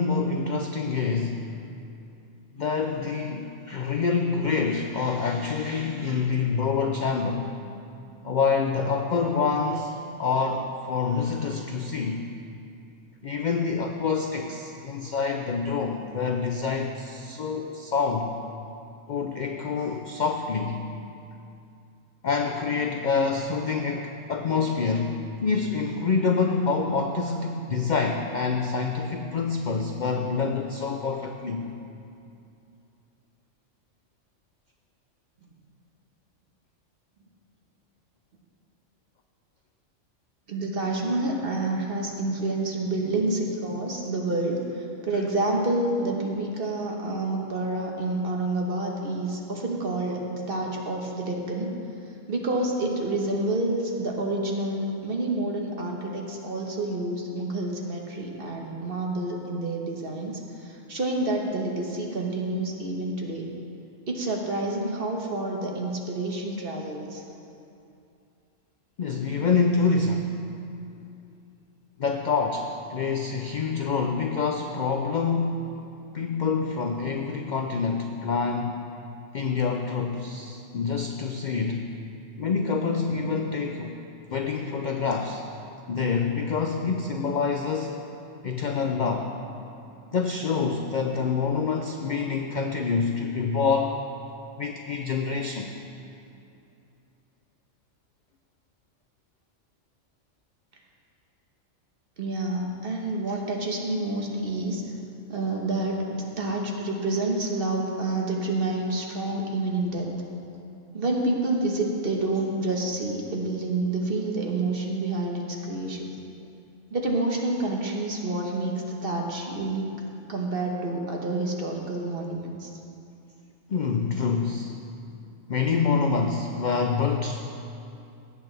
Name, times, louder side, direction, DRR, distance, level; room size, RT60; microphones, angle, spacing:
voice 1, 0.0-1.6 2.6-7.5 8.2-12.3 13.2-18.3 19.1-20.9 22.2-31.7 69.0-70.4 72.0-75.7 76.1-78.8 79.3-81.9 82.4-84.0 84.3-85.5 85.9-88.0 88.4-89.3 90.1-94.0 94.6-95.7 123.7-124.8 125.5-127.4, left 5 dB, 60° left, 4 dB, 0.5 m, -26 dB
voice 2, 40.5-51.7 52.3-63.5 64.1-67.2 102.2-104.8 105.3-110.1 110.9-116.1 116.9-120.0 120.3-122.7, right 2 dB, 50° right, 0 dB, 1.3 m, -28 dB
17.0 x 8.2 x 3.3 m, 2.6 s
omnidirectional pair, 1.3 m